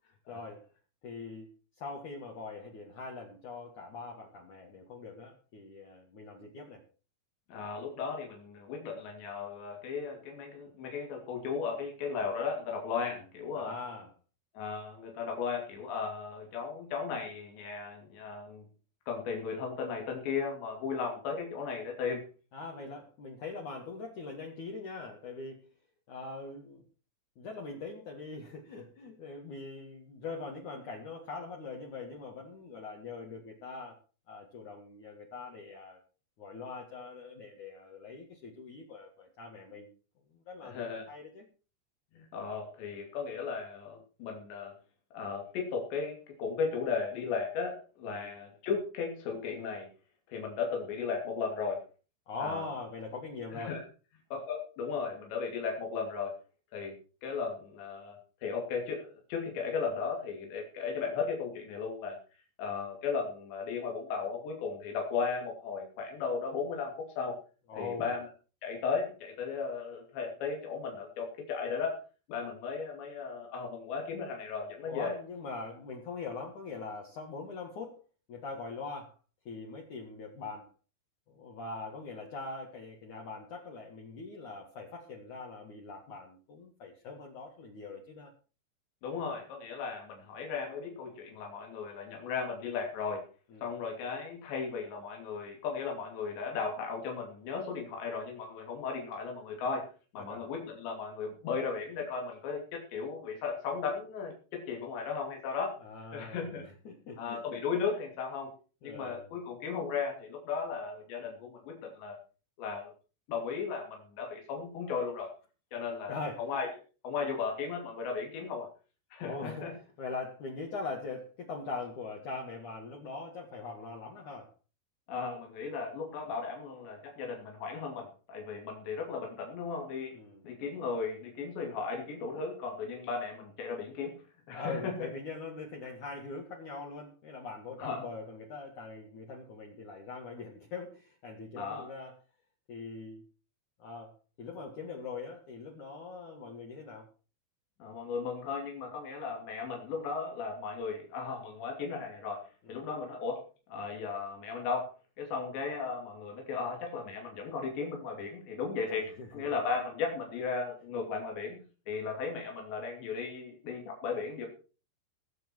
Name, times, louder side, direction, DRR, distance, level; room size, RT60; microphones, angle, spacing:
voice 1, 0.3-0.6 1.0-1.5 1.8-6.8 13.6-14.1 22.5-25.6 26.1-26.8 27.4-34.0 34.3-36.0 36.4-39.9 40.3-41.4 48.1-48.3 52.3-53.8 67.7-68.2 74.8-78.0 78.3-79.1 79.5-80.7 81.3-88.3 93.5-93.7 100.2-100.5 105.8-107.6 108.8-109.3 116.1-116.4 119.2-124.5 130.1-130.4 134.5-142.1 142.7-143.2 143.8-144.1 144.4-147.1 152.7-152.9 159.2-159.4, left 4 dB, 50° left, -1 dB, 2.9 m, -42 dB
voice 2, 7.5-13.7 14.6-18.6 19.1-22.2 40.6-41.1 42.1-44.7 45.1-49.9 50.3-51.8 52.4-52.7 53.5-53.8 54.3-56.3 56.7-56.9 57.2-62.2 62.6-67.4 67.8-68.3 68.6-72.0 72.3-75.1 89.0-93.2 93.6-99.9 100.1-105.8 106.1-106.7 107.2-108.5 108.8-112.2 112.6-112.9 113.3-115.3 115.7-116.7 117.0-118.7 119.1-119.7 125.1-130.2 130.4-134.2 134.5-135.1 137.8-138.0 141.6-141.9 147.8-152.4 152.7-153.4 153.7-154.9 155.2-164.5, left 5 dB, 80° left, 1 dB, 5.1 m, -36 dB
21.0 x 7.7 x 4.6 m, 0.36 s
omnidirectional pair, 5.0 m